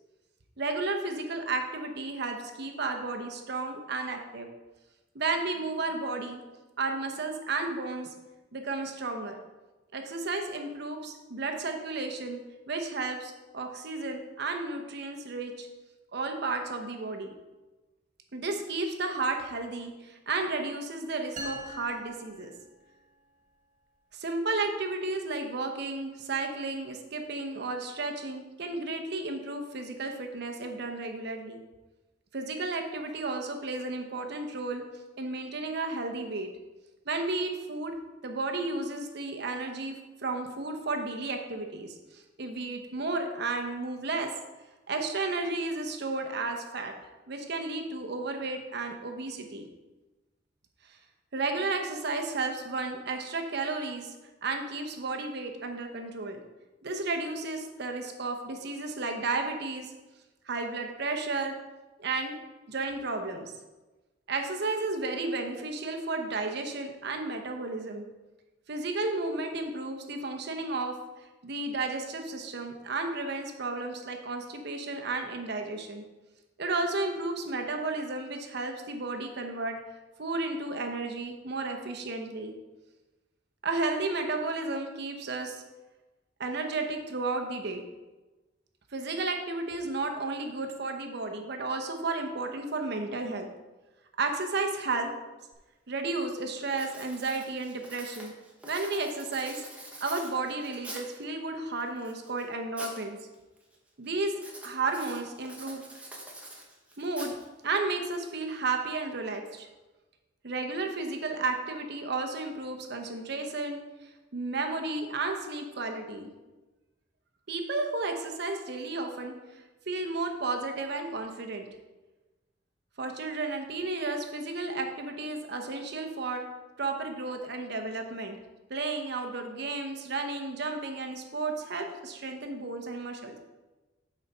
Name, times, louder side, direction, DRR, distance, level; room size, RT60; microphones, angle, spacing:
voice 1, 0.6-4.5 5.1-6.4 6.8-8.1 8.5-9.4 9.9-12.4 12.7-15.7 16.1-17.3 18.3-22.5 24.1-31.6 32.3-34.8 35.2-36.5 37.1-37.9 38.2-44.3 44.9-46.9 47.3-49.7 51.3-54.1 54.4-56.4 56.8-59.9 60.5-61.6 62.0-62.4 62.7-63.5 64.3-68.0 68.7-71.0 71.4-76.0 76.6-79.8 80.2-82.6 83.6-85.6 86.4-87.8 88.9-93.5 94.2-95.1 95.9-98.3 98.7-99.6 100.0-103.2 104.0-104.4 104.6-105.8 107.0-107.4 107.6-109.7 110.4-113.8 114.3-116.3 117.5-121.7 123.0-126.5 126.8-128.4 128.7-133.4, right 3 dB, 60° right, 4 dB, 0.8 m, -33 dB
sound 1, 21.4-23.1, equal, 45° right, 1.3 m, -42 dB
Writing, 95.5-95.6 96.1-96.3 96.7-101.2 101.8-103.0 103.3-103.8 104.3-107.8, right 1 dB, 5° right, 1.0 m, -45 dB
7.7 x 4.1 x 5.4 m, 1.1 s
head